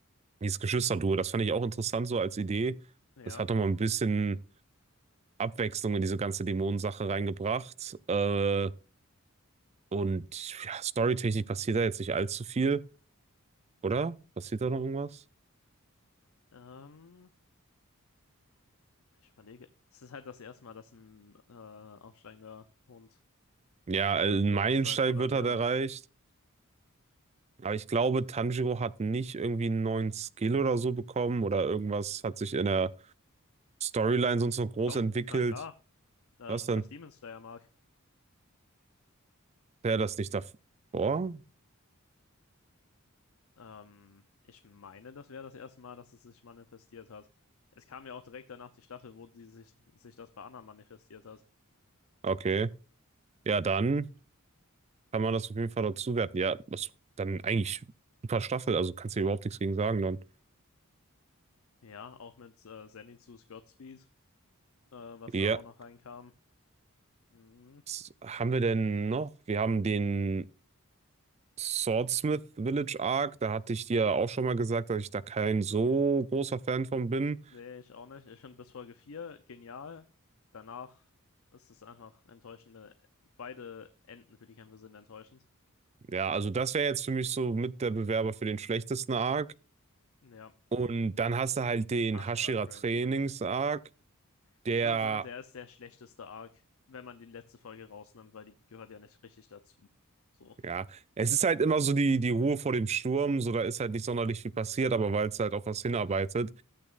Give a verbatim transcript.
Dieses Geschwisterduo, das fand ich auch interessant so als Idee. Das Ja. hat nochmal ein bisschen Abwechslung in diese ganze Dämonensache reingebracht. Äh, und ja, storytechnisch passiert da jetzt nicht allzu viel, oder? Passiert da noch irgendwas? Ähm, ich überlege. Es ist halt das erste Mal, dass ein äh, aufsteigender Hund Ja, ein Meilenstein wird halt erreicht. Aber ich glaube, Tanjiro hat nicht irgendwie einen neuen Skill oder so bekommen oder irgendwas hat sich in der Storyline sonst noch groß Doch, entwickelt. Na klar. Was ähm, denn? Demon Slayer mag. Wäre das nicht davor? Ähm, ich meine, das wäre das erste Mal, dass es sich manifestiert hat. Es kam ja auch direkt danach die Staffel, wo die sich, sich das bei anderen manifestiert hat. Okay. Ja, dann kann man das auf jeden Fall dazu werten. Ja, das dann eigentlich super Staffel, also kannst du überhaupt nichts gegen sagen dann. Ja, auch mit äh, Zenitsu's Godspeed, äh, was ja. da auch noch reinkam. Mhm. Was haben wir denn noch? Wir haben den Swordsmith Village Arc, da hatte ich dir auch schon mal gesagt, dass ich da kein so großer Fan von bin. Nee, ich auch nicht. Ich finde bis Folge vier genial. Danach ist es einfach enttäuschende. Beide Enden für die Kämpfe sind enttäuschend. Ja, also das wäre jetzt für mich so mit der Bewerber für den schlechtesten Arc. Ja. Und dann hast du halt den Hashira Trainings Arc, der... Also der ist der schlechteste Arc, wenn man die letzte Folge rausnimmt, weil die gehört ja nicht richtig dazu. So. Ja, es ist halt immer so die, die Ruhe vor dem Sturm, so da ist halt nicht sonderlich viel passiert, aber weil es halt auf was hinarbeitet.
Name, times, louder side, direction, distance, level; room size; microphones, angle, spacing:
voice 1, 0.4-2.8 3.3-4.4 5.4-8.7 9.9-12.8 13.8-15.2 23.9-26.0 27.6-32.9 33.8-35.5 36.5-36.8 39.8-40.4 40.9-41.4 52.2-52.7 53.5-54.1 55.1-56.9 57.2-57.8 58.3-60.2 65.3-65.6 67.9-70.5 71.6-77.4 86.1-89.5 90.7-93.8 94.7-95.2 100.6-106.6, right 4 dB, 30° right, 0.4 m, -29 dB
voice 2, 16.5-17.3 19.2-23.2 24.2-25.6 34.9-35.0 35.3-35.7 36.4-37.7 43.6-47.3 47.8-51.4 61.8-64.1 64.9-66.3 67.3-67.8 77.5-80.1 80.5-81.1 81.5-82.9 83.4-85.4 90.2-90.5 92.1-93.2 94.7-99.9 100.3-100.6, left 6 dB, 65° left, 0.6 m, -48 dB
14.0 x 8.5 x 2.5 m
head